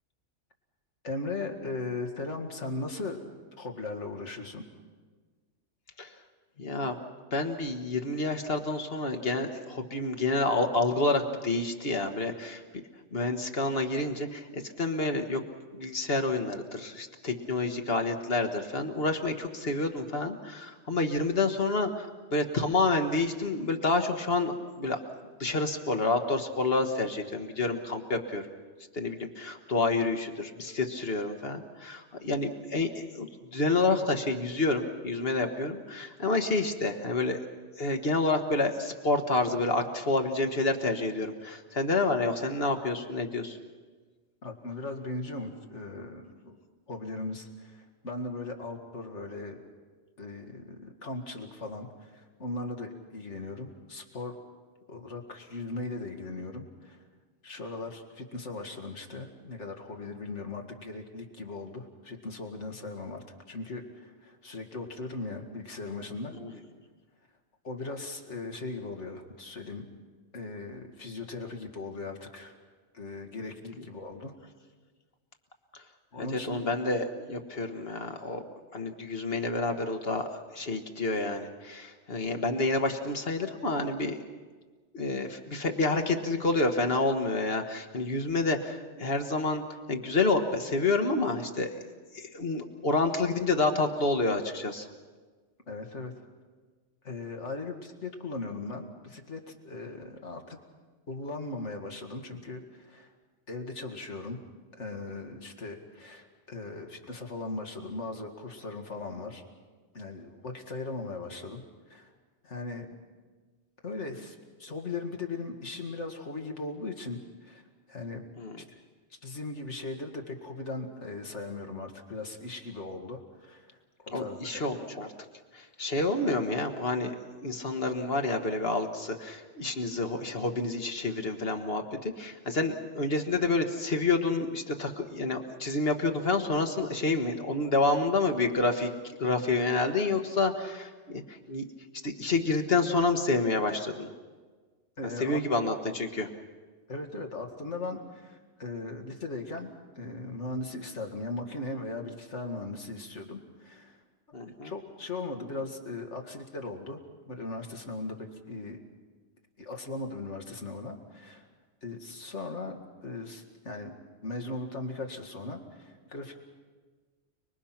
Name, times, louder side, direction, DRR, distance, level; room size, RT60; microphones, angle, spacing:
voice 1, 1.0-3.2 3.6-4.6 44.4-46.6 46.9-49.6 50.2-54.3 54.9-57.0 57.4-66.6 67.6-69.9 70.3-72.5 72.9-74.3 76.1-76.6 95.7-96.1 97.0-100.6 101.1-103.1 103.5-104.4 104.8-109.4 109.9-111.6 111.9-112.1 112.4-113.0 113.8-117.6 117.9-118.2 119.2-123.7 124.0-124.6 145.0-145.4 146.9-154.0 154.4-158.8 159.6-161.5 161.8-164.0 164.2-166.4, left 3 dB, 85° left, 3 dB, 2.4 m, -38 dB
voice 2, 6.6-7.0 7.3-12.6 13.1-15.4 15.7-25.0 25.4-28.5 28.9-37.4 37.8-43.6 66.3-66.5 73.8-73.9 75.7-75.8 76.2-78.4 78.7-84.2 84.9-89.6 89.9-91.7 92.1-94.9 118.4-118.6 124.1-125.1 125.5-127.1 127.4-138.9 139.2-141.6 142.0-144.1 145.2-146.3 154.3-154.7, left 3 dB, 60° left, 5 dB, 1.6 m, -29 dB
30.0 x 21.0 x 5.9 m, 1.4 s
omnidirectional pair, 1.2 m